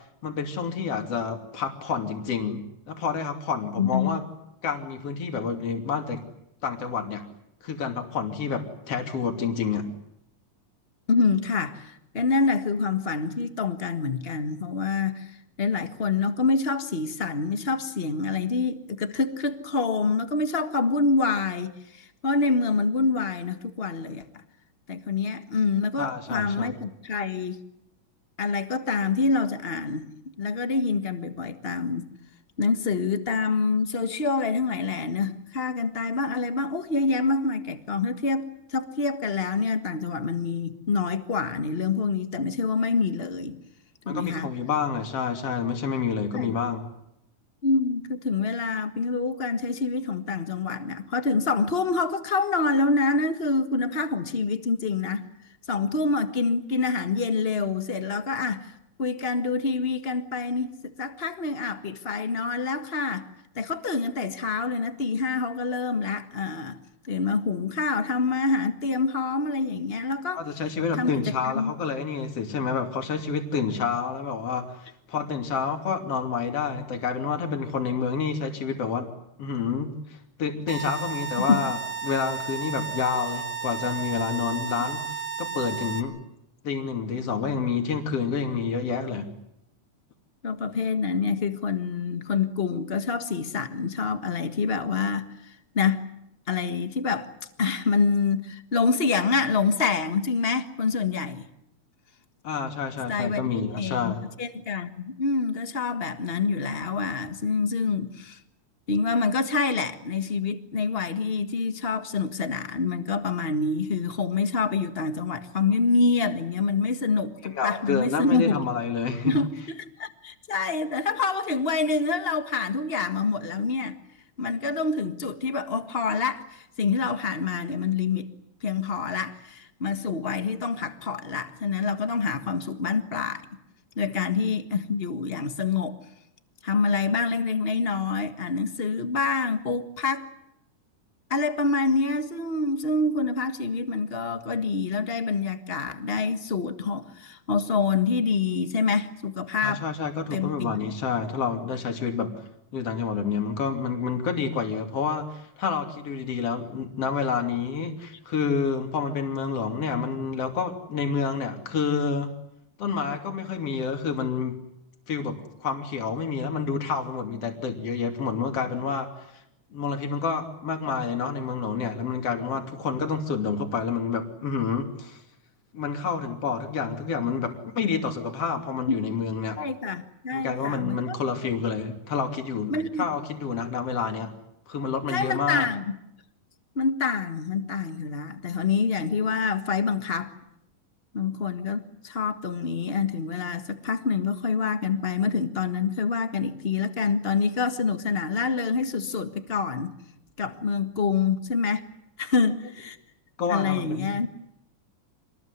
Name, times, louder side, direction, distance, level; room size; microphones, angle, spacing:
voice 1, 0.2-4.2 4.6-6.2 6.6-7.2 7.6-9.9 26.0-26.8 44.1-46.9 70.3-79.1 79.4-81.8 82.0-85.0 85.4-86.2 86.6-89.3 102.4-104.2 117.5-119.4 149.6-152.3 152.7-162.3 162.8-164.6 165.1-169.1 169.7-175.2 175.7-179.6 180.3-184.3 184.7-185.7 203.4-204.1, left 6 dB, 50° left, 3.7 m, -28 dB
voice 2, 3.8-4.2 11.1-24.4 24.9-27.6 28.4-30.1 30.4-32.1 32.6-43.6 44.0-44.5 46.3-46.6 47.6-55.3 55.7-58.7 59.0-60.7 61.0-63.3 63.5-66.8 67.1-70.4 71.0-71.7 81.4-81.6 90.4-96.0 96.5-97.3 97.6-101.5 103.1-108.4 108.9-118.6 119.2-119.5 120.0-123.9 124.4-128.3 128.6-133.4 133.9-135.9 136.6-140.3 141.3-149.8 150.3-150.7 178.9-179.0 179.6-181.2 182.7-183.1 185.1-185.9 186.7-190.3 191.1-199.9 200.4-201.8 202.2-203.0 203.5-204.3, left 4 dB, 30° left, 1.1 m, -26 dB
sound 1, 80.7-86.0, right 6 dB, 80° right, 4.1 m, -33 dB
26.5 x 21.0 x 9.6 m
omnidirectional pair, 3.6 m